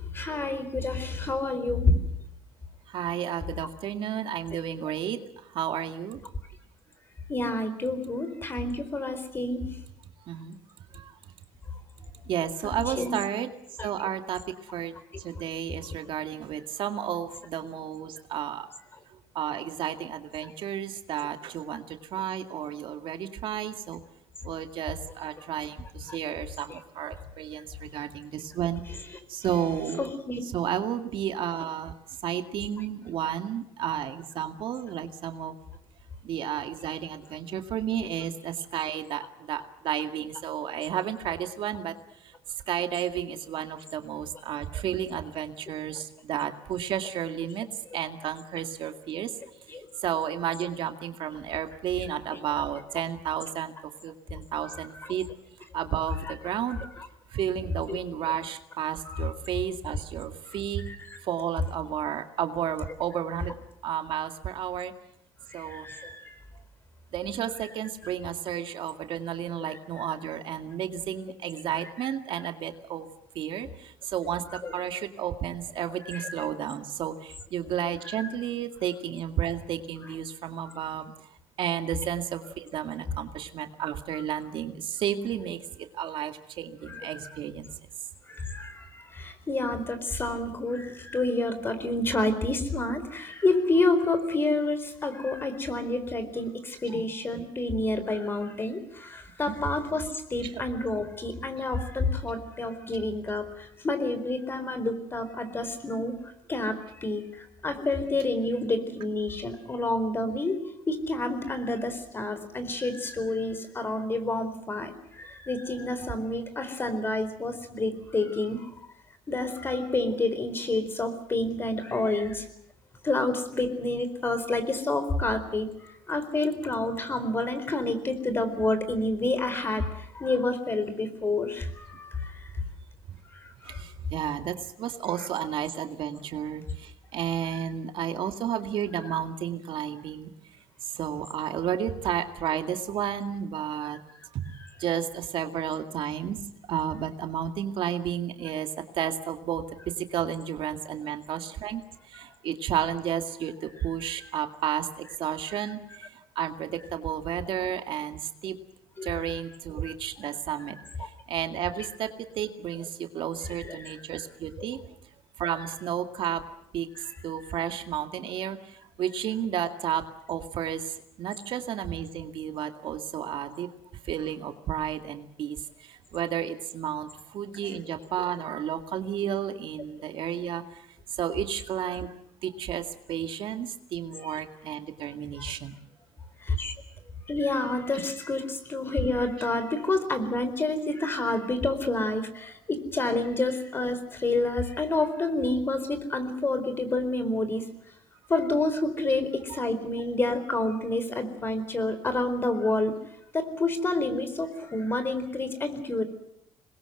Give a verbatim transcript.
Hi, good af- how are you? Hi, uh, good afternoon. I'm doing great. How are you? Yeah, I do good. Thank you for asking. Mhm. Yes, so I will Yes. start. So our topic for today is regarding with some of the most uh, uh, exciting adventures that you want to try or you already try. So we're just uh, trying to share some of our experience regarding this one. So Okay. so I will be uh, citing one uh, example, like some of the uh, exciting adventure for me is the sky di- di- diving. So I haven't tried this one, but skydiving is one of the most uh, thrilling adventures that pushes your limits and conquers your fears. So imagine jumping from an airplane at about ten thousand to fifteen thousand feet above the ground, feeling the wind rush past your face as your feet fall at over, over, over one hundred uh, miles per hour. So the initial seconds bring a surge of adrenaline like no other and mixing excitement and a bit of fear. So once the parachute opens, everything slows down. So you glide gently, taking in breathtaking views from above, and the sense of freedom and accomplishment after landing safely makes it a life-changing experience. Yeah, that sounds good to hear that you enjoy this one. A few ago, few years ago, I joined a trekking expedition to a nearby mountain. The path was steep and rocky, and I often thought of giving up. But every time I looked up at the snow-capped peak, I felt a renewed determination. Along the way, we camped under the stars and shared stories around a warm fire. Reaching the summit at sunrise was breathtaking. The sky painted in shades of pink and orange. Clouds beneath us like a soft carpet. I felt proud, humble, and connected to the world in a way I had never felt before. Yeah, that was also a nice adventure. And I also have here the mountain climbing. So I already t- tried this one, but just several times. Uh, but a mountain climbing is a test of both the physical endurance and mental strength. It challenges you to push uh, past exhaustion, unpredictable weather, and steep terrain to reach the summit. And every step you take brings you closer to nature's beauty, from snow capped peaks to fresh mountain air. Reaching the top offers not just an amazing view but also a deep feeling of pride and peace. Whether it's Mount Fuji in Japan or a local hill in the area, so each climb teaches patience, teamwork, and determination. Yeah, that's good to hear that because adventure is the heartbeat of life. It challenges us, thrills us, and often leaves us with unforgettable memories. For those who crave excitement, there are countless adventures around the world that push the limits of human courage and curiosity.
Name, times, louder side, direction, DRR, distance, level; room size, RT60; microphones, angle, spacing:
voice 1, 0.1-2.1 7.3-9.8 12.6-13.2 15.8-15.9 25.4-25.5 26.1-26.2 30.0-30.4 49.7-49.8 55.0-55.2 56.2-56.4 57.0-57.1 57.9-58.0 59.0-59.3 60.9-61.0 65.5-66.4 69.7-69.8 71.8-71.9 74.6-74.7 76.0-76.3 78.2-78.3 86.9-87.0 88.3-106.2 106.5-118.7 119.3-122.5 123.0-132.6 133.4-133.8 159.0-159.2 161.8-161.9 163.5-164.0 165.5-165.6 167.4-167.6 185.4-185.6 186.4-186.7 187.3-197.6 198.3-203.0 203.3-206.0, left 2 dB, 25° left, 11 dB, 4.2 m, -29 dB
voice 2, 2.9-6.2 10.3-10.6 10.9-11.1 12.3-13.5 13.8-14.9 15.2-18.7 19.3-24.0 24.4-28.8 29.3-30.1 30.5-31.9 32.2-35.5 36.2-41.9 42.2-42.3 42.7-47.7 47.9-49.3 50.0-53.7 54.0-55.3 55.7-56.8 57.3-60.8 61.2-63.5 63.8-64.9 65.5-65.9 67.1-73.1 73.4-81.1 81.6-87.7 96.9-97.0 99.5-99.6 100.4-100.5 133.1-133.2 133.6-140.3 140.9-144.0 144.3-144.5 144.8-146.4 146.7-148.7 148.9-149.6 150.0-151.8 152.1-158.6 159.0-164.8 165.4-166.4 166.7-166.9 167.2-173.7 174.0-180.9 181.2-182.1 182.4-185.8 199.5-199.6, right 10 dB, 65° right, 7 dB, 2.1 m, -32 dB
27.0 x 21.5 x 7.9 m, 0.75 s
cardioid pair, 120°, 9 cm